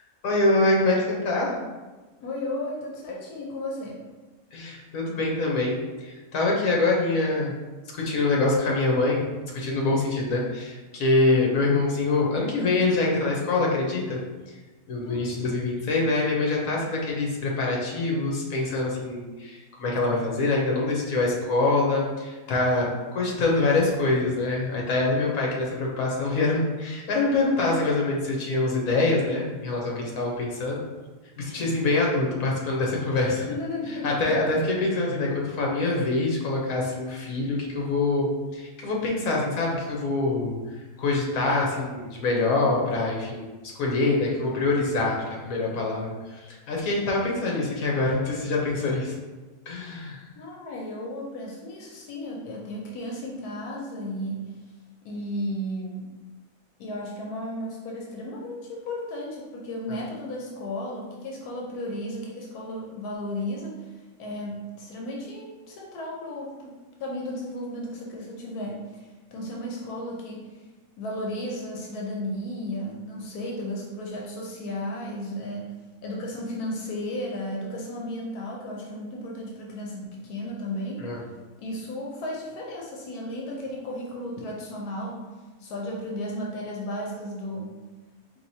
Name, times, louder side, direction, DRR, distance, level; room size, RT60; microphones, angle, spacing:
voice 1, 0.2-1.6 4.5-7.5 7.9-9.2 9.5-14.2 14.9-30.8 31.4-33.5 34.0-40.5 41.0-43.5 43.7-49.1 49.7-50.2 81.0-81.2, left 2 dB, 70° left, -2 dB, 1.3 m, -25 dB
voice 2, 2.2-4.0 15.0-15.5 33.5-34.4 50.4-54.5 55.0-56.1 56.8-66.7 67.0-70.6 71.0-75.7 76.0-81.0 81.6-85.2 85.6-87.7, left 1 dB, 85° left, -2 dB, 1.2 m, -34 dB
4.7 x 3.3 x 2.7 m, 1.2 s
omnidirectional pair, 1.6 m